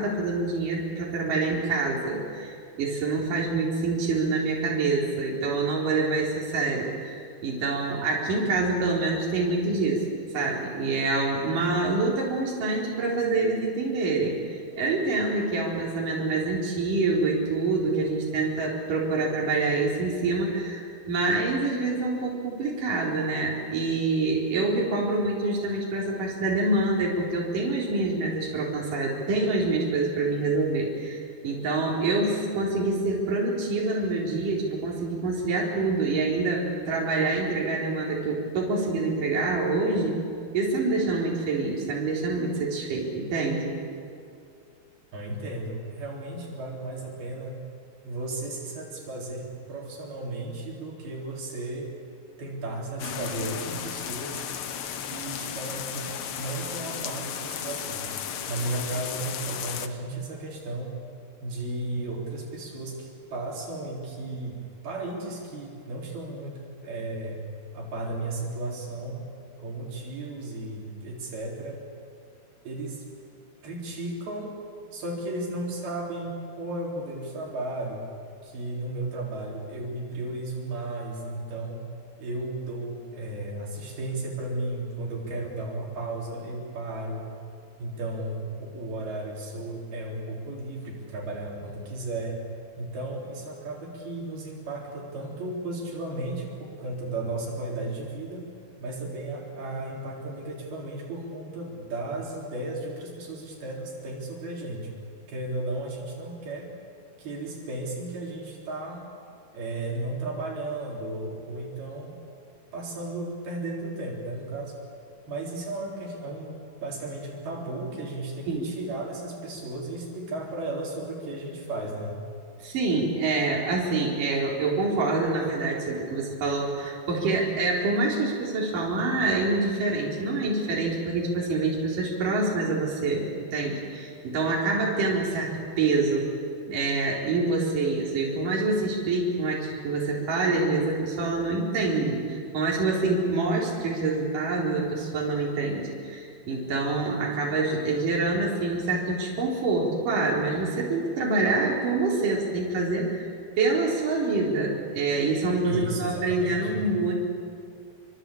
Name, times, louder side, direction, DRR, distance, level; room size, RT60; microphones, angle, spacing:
voice 1, 0.0-10.1 10.3-40.2 40.5-43.7 118.5-118.7 122.6-136.3 136.7-153.3 153.6-157.1, right 3 dB, 60° right, -3 dB, 5.5 m, -26 dB
voice 2, 45.1-47.5 48.0-51.9 52.4-54.5 55.0-58.1 58.5-60.9 61.4-64.6 64.8-67.4 67.7-69.2 69.6-71.8 72.6-73.0 73.6-74.5 74.9-78.1 78.4-81.8 82.2-87.3 87.8-92.4 92.8-98.5 98.8-104.9 105.3-106.7 107.2-109.0 109.5-112.2 112.7-114.8 115.3-122.2 155.6-156.8, right 2 dB, 80° right, -2 dB, 6.0 m, -34 dB
sound 1, 53.0-59.9, left 8 dB, 85° left, 1.2 m, -34 dB
27.5 x 25.5 x 8.6 m, 2.4 s
omnidirectional pair, 4.3 m